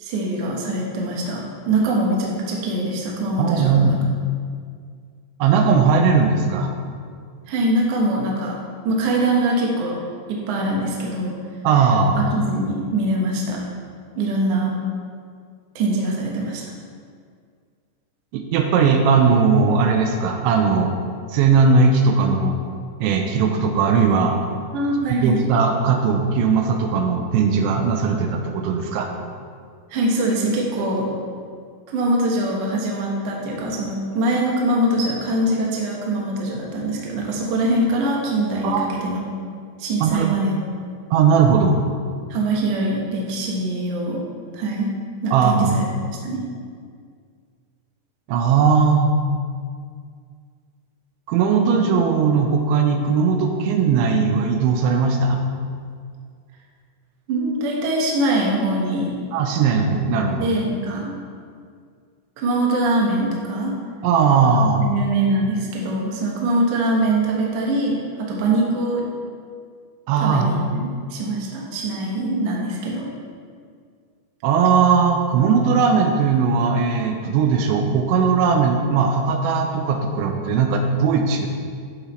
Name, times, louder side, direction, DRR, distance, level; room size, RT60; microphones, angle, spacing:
voice 1, 0.0-4.0 7.5-8.5 8.9-10.0 10.3-11.3 12.2-13.6 14.2-14.8 15.8-16.6 24.7-25.4 29.9-31.1 31.9-39.2 39.8-40.6 42.3-44.2 44.5-44.9 45.2-45.8 46.2-46.4 57.3-59.2 60.4-61.1 62.4-63.7 64.8-69.0 70.2-73.1, right 1 dB, 60° right, -2 dB, 2.1 m, -23 dB
voice 2, 3.4-4.0 5.4-6.7 11.6-12.2 18.3-20.9 21.3-22.6 23.0-24.4 25.1-29.1 38.6-38.9 40.0-40.3 41.1-41.8 45.3-45.8 48.3-49.2 51.3-55.4 59.3-60.5 64.0-64.8 70.1-70.5 74.4-81.5, right 5 dB, 85° right, 4 dB, 3.0 m, -18 dB
12.0 x 7.5 x 3.2 m, 2.1 s
omnidirectional pair, 5.3 m